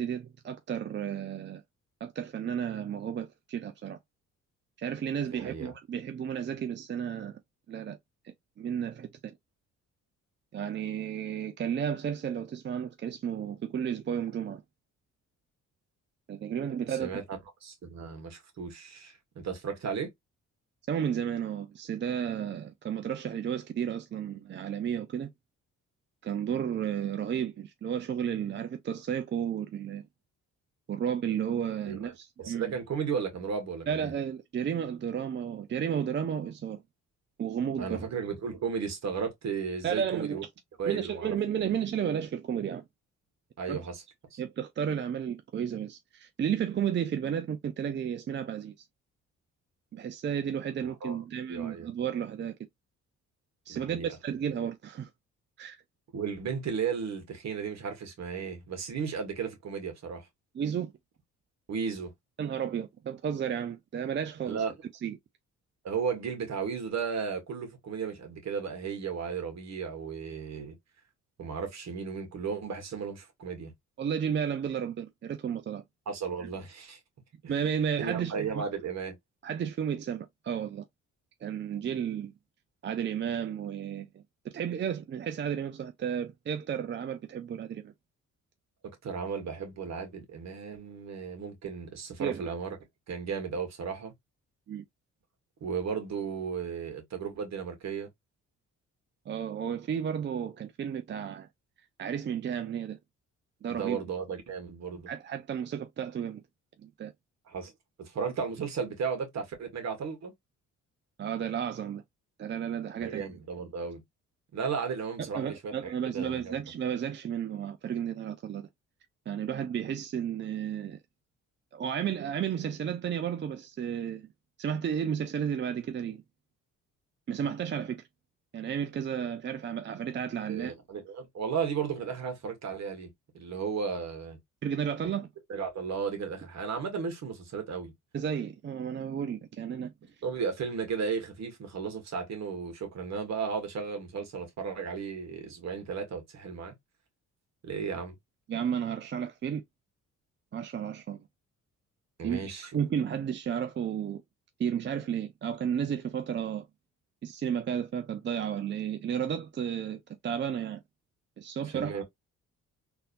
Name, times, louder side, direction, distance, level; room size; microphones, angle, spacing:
voice 1, 0.0-1.6 2.0-4.0 4.8-7.4 7.7-8.0 8.6-9.4 10.5-14.6 16.3-17.2 20.9-25.3 26.2-30.0 30.9-32.7 33.9-36.8 37.4-38.0 39.8-40.4 40.8-42.8 43.7-43.8 44.4-48.9 49.9-52.6 53.7-55.1 55.6-55.8 60.5-60.9 62.4-64.6 65.0-65.2 74.0-75.8 77.5-78.6 79.4-80.8 81.4-82.3 82.8-87.9 92.2-92.4 94.7-94.8 99.3-101.5 102.0-103.0 103.6-104.0 105.1-106.4 106.8-107.1 111.2-112.0 112.4-113.2 115.2-118.7 119.3-121.0 121.7-124.3 124.6-126.2 127.3-128.0 128.5-130.7 134.6-135.3 138.1-139.9 148.5-149.6 150.5-151.2 152.2-154.2 154.6-156.7 157.2-160.8 161.4-162.0, right 8 dB, 40° right, 0.5 m, -33 dB
voice 2, 5.4-5.7 16.9-20.1 31.9-32.1 32.4-34.1 37.8-40.4 40.8-41.6 43.6-44.0 44.3-44.4 51.0-51.2 51.5-51.9 53.7-54.1 56.1-60.3 61.7-62.1 64.4-64.7 65.8-70.7 71.4-73.7 76.1-77.0 78.0-79.1 89.0-92.8 93.1-94.1 95.6-98.1 103.7-105.1 107.5-107.7 108.0-110.3 113.0-114.0 114.5-116.5 130.5-133.1 133.3-134.4 135.5-137.9 140.2-146.7 147.6-148.1 152.2-152.7 161.7-162.0, right 6 dB, 60° right, 1.5 m, -34 dB
3.8 x 2.7 x 2.5 m
cardioid pair, 90°, 30 cm